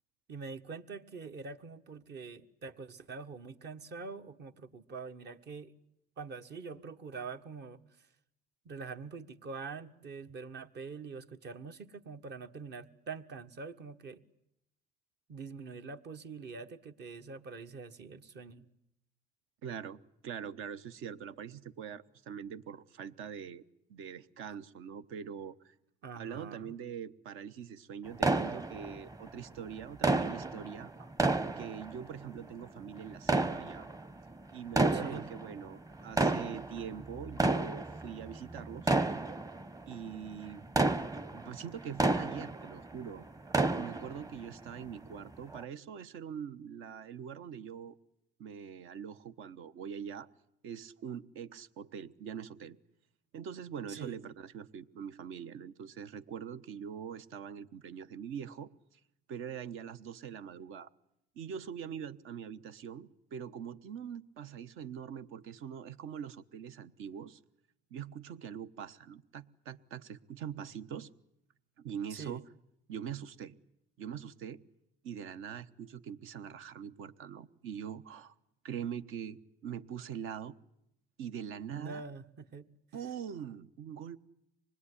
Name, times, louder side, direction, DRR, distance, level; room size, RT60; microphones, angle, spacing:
voice 1, 0.3-5.7 6.2-7.8 8.6-14.2 15.3-18.7 26.0-26.7 34.9-35.2 53.9-54.2 72.1-72.4 81.7-82.7, right 4 dB, 55° right, 7 dB, 1.5 m, -44 dB
voice 2, 19.6-20.0 20.2-23.6 23.9-25.7 26.1-30.9 31.6-33.9 34.5-39.0 39.9-40.7 41.3-43.2 43.8-48.0 48.4-50.3 50.6-52.8 53.3-58.7 59.3-60.9 61.4-67.4 67.9-71.1 71.8-72.5 72.9-73.5 74.0-74.6 75.0-78.3 78.6-80.5 81.2-82.0 82.9-84.2, right 8 dB, 75° right, 12 dB, 1.1 m, -43 dB
sound 1, 28.2-29.3 30.0-32.4 33.2-34.2 34.7-35.6 36.0-43.0 43.3-44.4 44.8-44.9 45.5-45.6, right 2 dB, 15° right, 1.0 m, -31 dB
25.0 x 20.5 x 9.9 m, 0.79 s
cardioid pair, 105°, 21 cm